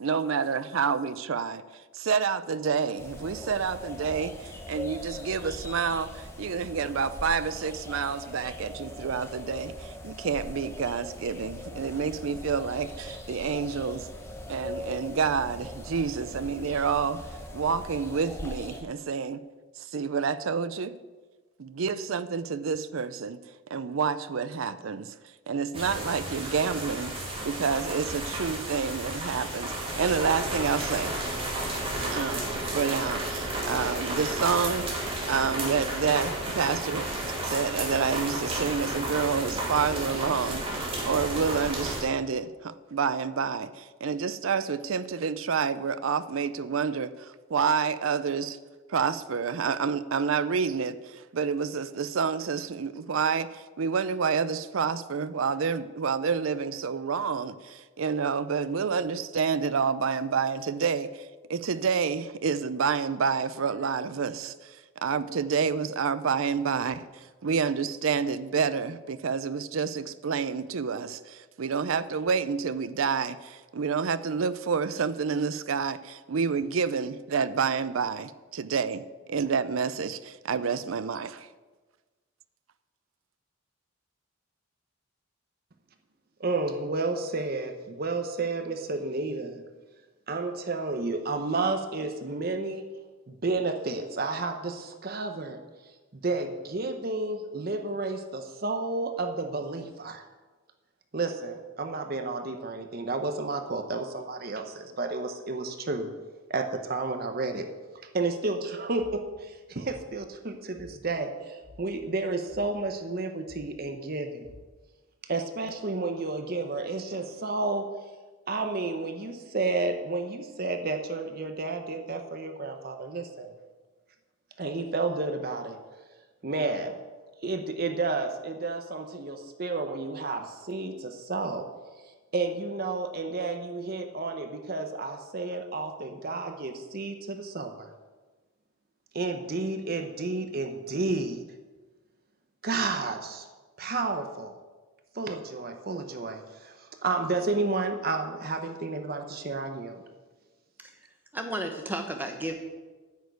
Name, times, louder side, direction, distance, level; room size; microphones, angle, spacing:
voice 1, 0.0-1.6 1.9-14.1 14.5-17.2 17.5-19.4 19.8-21.0 21.6-23.4 23.7-25.1 25.5-27.1 27.4-31.1 32.1-37.1 37.4-40.6 41.1-48.6 48.9-81.5, right 6 dB, 85° right, 0.5 m, -28 dB
sound 1, 3.0-18.8, left 1 dB, 15° left, 1.0 m, -41 dB
sound 2, 25.7-42.0, right 1 dB, 25° right, 2.3 m, -32 dB
voice 2, 86.4-89.6 90.3-92.8 93.3-95.6 96.1-100.2 101.1-106.1 106.5-107.7 108.1-114.5 115.3-117.8 118.5-123.5 124.6-125.8 126.4-127.0 127.4-131.6 132.3-137.9 139.1-141.4 142.6-143.5 143.8-144.5 145.1-150.0, right 3 dB, 50° right, 0.8 m, -31 dB
sound 3, 109.0-109.4 109.8-110.3 110.7-111.2 111.6-112.1 112.5-113.1 113.5-113.9 114.4-114.6, left 2 dB, 40° left, 2.0 m, -52 dB
voice 3, 150.8-152.5, right 1 dB, 10° right, 1.1 m, -34 dB
9.4 x 6.5 x 8.2 m
head